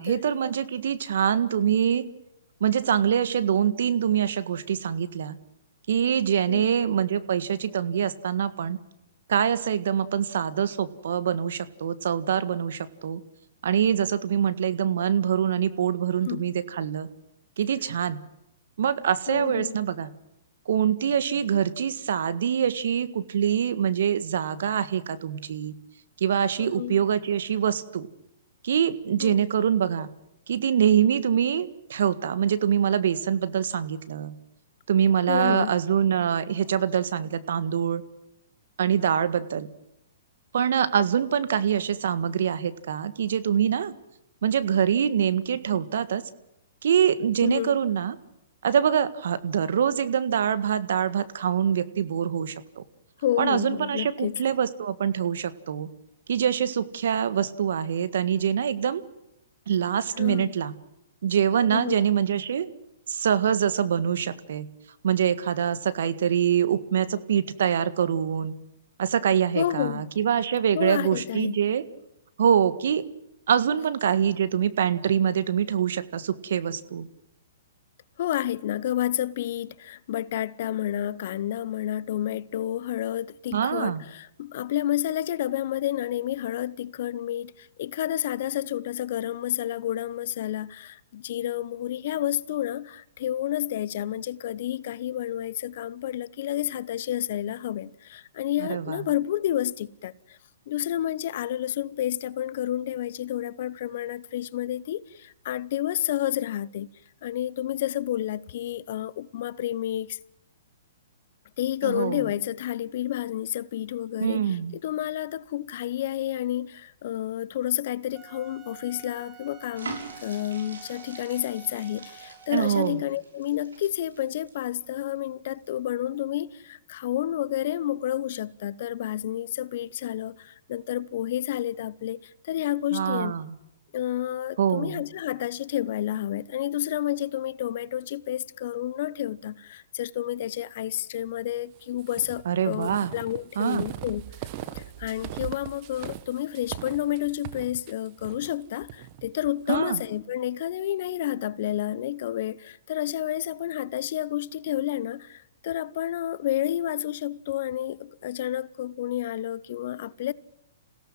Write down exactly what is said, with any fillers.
हे तर म्हणजे किती छान तुम्ही म्हणजे चांगले असे दोन तीन तुम्ही अशा गोष्टी सांगितल्या, की ज्याने म्हणजे पैशाची तंगी असताना पण काय असं एकदम आपण साधं सोपं बनवू शकतो, चवदार बनवू शकतो आणि जसं तुम्ही म्हटलं एकदम मन भरून आणि पोट भरून हं. तुम्ही ते खाल्लं. किती छान! मग अशा हो, वेळेस हो. ना बघा, कोणती अशी घरची साधी अशी कुठली म्हणजे जागा आहे का तुमची? किंवा अशी हं, हं. उपयोगाची अशी वस्तू, की हं. जेणेकरून बघा, की ती नेहमी तुम्ही ठेवता? म्हणजे तुम्ही मला बेसनबद्दल सांगितलं. तुम्ही मला हं, हं. अजून अ, ह्याच्याबद्दल सांगितलं तांदूळ आणि डाळबद्दल. पण अ, अजून पण काही असे सामग्री आहेत का, की जे तुम्ही ना म्हणजे घरी नेमके ठेवतातच, की हं, हं. जेणेकरून ना आता बघा ह दररोज एकदम डाळ-भात, डाळ-भात खाऊन व्यक्ती बोर होऊ शकतो. हो, पण हो, अजून हो. पण असे नक्कीच. कुठल्या वस्तू आपण ठेवू शकतो, की जे अशा सुख्या वस्तू आहेत आणि जे ना एकदम लास्ट हां. मिनिटला जेवण हं, ना हं. ज्याने म्हणजे असे सहज असं बनवू शकते. म्हणजे एखादा असं काहीतरी उपम्याचं पीठ तयार करून, असं काही आहे हो, हो. का? किंवा अशा हो, वेगळ्या आहेत, गोष्टी आहेत. जे हो, की अजून पण काही जे तुम्ही पॅन्ट्रीमध्ये तुम्ही ठेवू शकता सुखे वस्तू? हो, आहेत ना. गव्हाचं पीठ, बटाटा म्हणा, कांदा म्हणा, टोमॅटो, हळद, तिखट. हां. आपल्या मसाल्याच्या डब्यामध्ये ना नेहमी हळद, तिखट, मीठ, एखादा साधासा छोटासा गरम मसाला, गोडा मसाला, जिरं, मोहरी ह्या वस्तू ना ठेवूनच द्यायच्या. म्हणजे कधीही काही बनवायचं काम पडलं, की लगेच हाताशी असायला हव्यात आणि ह्या अरे ना वाह! भरपूर दिवस टिकतात. दुसरं म्हणजे आलं लसूण पेस्ट आपण करून ठेवायची थोड्याफार प्रमाणात फ्रिजमध्ये ती आठ दिवस सहज राहते आणि तुम्ही जसं बोललात, की अ, उपमा प्रिमिक्स तेही हो. करून ठेवायचं. थालीपीठ, भाजणीचं पीठ वगैरे, की हं. तुम्हाला आता खूप घाई आहे आणि अ, थोडंसं काहीतरी खाऊन ऑफिसला किंवा काम अ, च्या ठिकाणी जायचं आहे. तर अशा हो. ठिकाणी तुम्ही नक्कीच हे म्हणजे पाच ते दहा मिनिटात बनवून तुम्ही खाऊन वगैरे मोकळं होऊ शकता. तर भाजणीचं पीठ झालं, नंतर पोहे झालेत आपले, तर ह्या गोष्टी आहेत. हां. अ, हो. तुम्ही ह्याच्या हाताशी ठेवायला हव्यात आणि दुसरं म्हणजे तुम्ही टोमॅटोची पेस्ट करून न ठेवता, जर तुम्ही त्याचे आईस ट्रेमध्ये क्यूब असं अरे अ, वाह! लावून हां. ठेवले हो. आणि किंवा मग अ, तुम्ही फ्रेश पण टोमॅटोची पेस्ट अ, करू शकता. ते तर उत्तमच आहे. हां. पण एखाद्या वेळी नाही राहत आपल्याला नाही का वेळ, तर अशा वेळेस आपण हाताशी या गोष्टी ठेवल्या ना, तर आपण अ, वेळही वाचवू शकतो आणि अचानक कोणी आलं किंवा आपल्या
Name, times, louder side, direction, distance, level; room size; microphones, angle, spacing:
voice 1, 0.0-2.0 2.6-5.4 5.9-8.8 9.3-13.2 13.6-17.1 17.6-18.2 18.8-20.1 20.6-25.7 26.2-28.1 28.6-30.1 30.5-34.3 34.9-38.0 38.8-39.7 40.5-43.9 44.4-46.2 46.8-48.1 48.6-52.8 53.4-55.9 56.3-59.0 59.7-60.7 61.2-62.7 63.1-64.7 65.0-68.5 69.0-71.8 72.4-73.0 73.5-77.1 83.5-84.0 98.6-99.0 111.8-112.2 114.2-114.8 122.5-123.0 132.9-133.5 134.6-135.0 142.4-143.1 143.6-143.8 149.7-150.0, right 8 dB, 70° right, 1.7 m, -24 dB
voice 2, 19.3-19.8 26.6-27.0 29.2-29.4 35.3-35.8 45.7-45.9 47.4-47.8 53.2-54.4 60.2-60.5 61.7-62.0 69.5-70.1 70.7-71.6 78.2-100.4 100.7-106.9 107.2-110.2 111.6-114.6 114.8-133.3 133.9-144.2 144.7-160.3, left 12 dB, 55° left, 0.9 m, -30 dB
Wind instrument woodwind instrument, 118.1-122.7, right 10 dB, 25° right, 2.1 m, -49 dB
sound 1, 119.8-125.1 125.5-125.7, right 4 dB, 90° right, 6.4 m, -43 dB
sound 2, 142.0-149.9, right 13 dB, 45° right, 1.3 m, -40 dB
27.5 x 17.0 x 7.6 m
hypercardioid pair, 130°, 0 cm